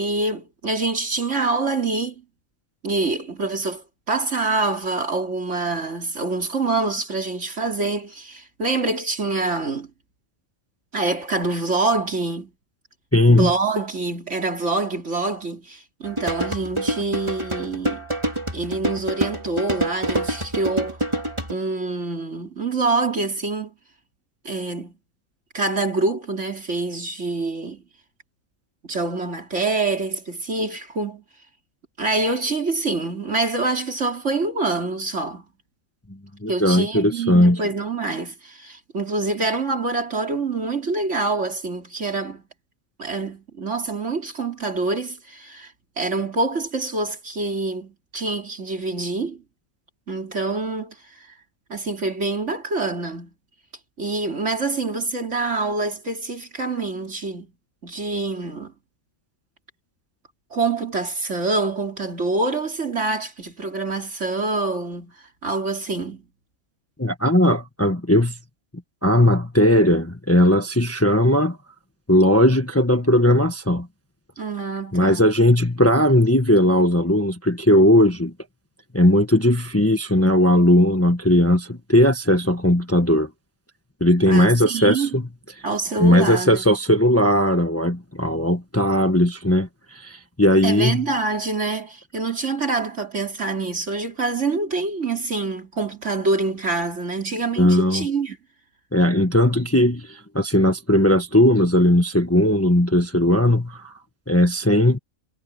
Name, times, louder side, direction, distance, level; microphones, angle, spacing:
voice 1, 0.0-2.2 2.8-9.9 10.9-12.5 13.3-18.0 18.5-21.0 21.5-23.7 24.5-24.9 25.5-27.8 28.8-31.2 32.0-35.5 36.5-42.4 43.0-45.7 46.0-49.4 50.1-51.3 51.7-53.3 54.0-57.5 57.8-58.7 60.5-65.1 65.4-66.2 74.4-75.3 84.3-85.1 85.6-86.8 90.6-98.4, right 3 dB, 55° right, 3.6 m, -26 dB
voice 2, 13.1-13.5 36.4-37.6 67.0-68.4 69.0-71.6 72.1-73.9 74.9-78.3 78.9-83.3 84.0-85.2 86.0-91.0 97.6-98.1 98.9-103.9 104.3-105.0, left 1 dB, 10° left, 1.3 m, -18 dB
sound 1, 16.0-21.5, right 1 dB, 20° right, 3.6 m, -26 dB
omnidirectional pair, 1.5 m